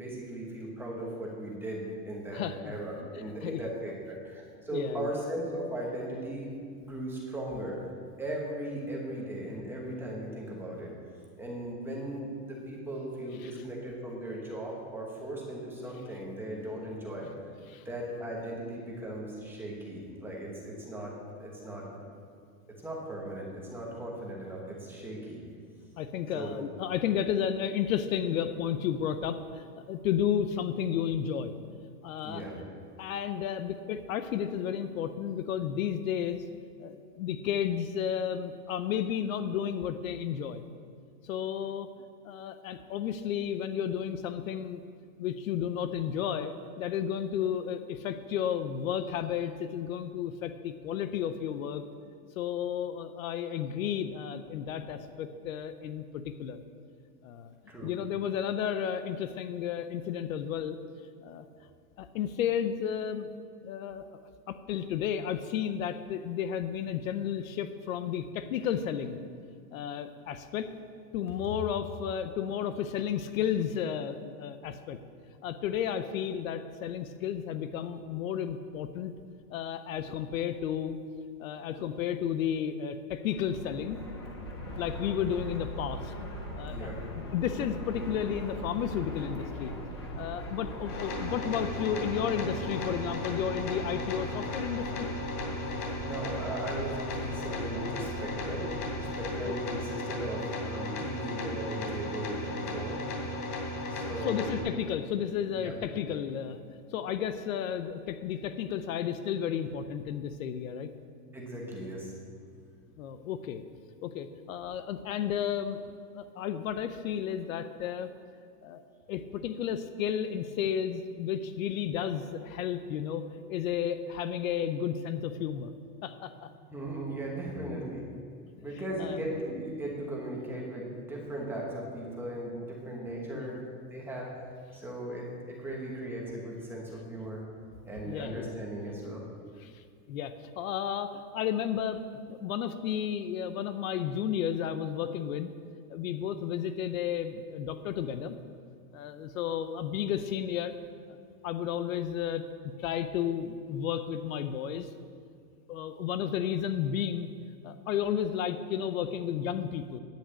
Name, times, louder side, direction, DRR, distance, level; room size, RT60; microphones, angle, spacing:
voice 1, 0.0-7.8 8.2-10.9 11.4-17.3 17.8-21.1 21.4-21.9 22.7-25.4 26.3-26.5 32.2-32.6 57.7-57.9 86.6-87.0 96.0-103.0 103.9-104.5 105.5-105.8 111.3-112.1 126.7-128.1 128.6-133.6 133.9-137.4 137.8-139.2, right 1 dB, 5° right, -3 dB, 1.1 m, -37 dB
voice 2, 2.3-2.7 3.4-3.6 4.7-5.1 13.4-13.5 17.7-17.9 26.0-31.5 32.0-32.4 33.0-36.4 36.8-40.6 41.2-41.9 42.2-44.8 45.2-51.8 52.4-56.6 57.2-57.5 57.8-60.8 61.2-61.5 62.0-63.3 63.6-64.0 64.5-69.2 69.7-70.7 71.1-75.0 75.4-79.1 79.5-81.0 81.4-84.0 84.8-86.1 86.6-86.9 87.3-89.7 90.1-95.1 99.5-99.6 104.2-106.6 106.9-110.9 113.0-113.6 114.0-115.8 116.1-118.1 118.6-118.8 119.1-123.2 123.5-125.7 126.0-126.5 128.7-129.4 133.3-133.6 138.1-138.6 139.6-145.5 145.9-148.4 148.9-150.7 151.4-152.4 152.8-154.9 155.7-157.3 157.6-160.0, left 9 dB, 60° left, 10 dB, 0.6 m, -32 dB
Fixed-wing aircraft airplane, 83.2-99.6, left 1 dB, 20° left, 0.3 m, -41 dB
sound 1, 90.9-104.6, left 1 dB, 80° left, 3.3 m, -36 dB
10.0 x 5.9 x 8.2 m, 2.3 s
supercardioid pair, 170°, 47 cm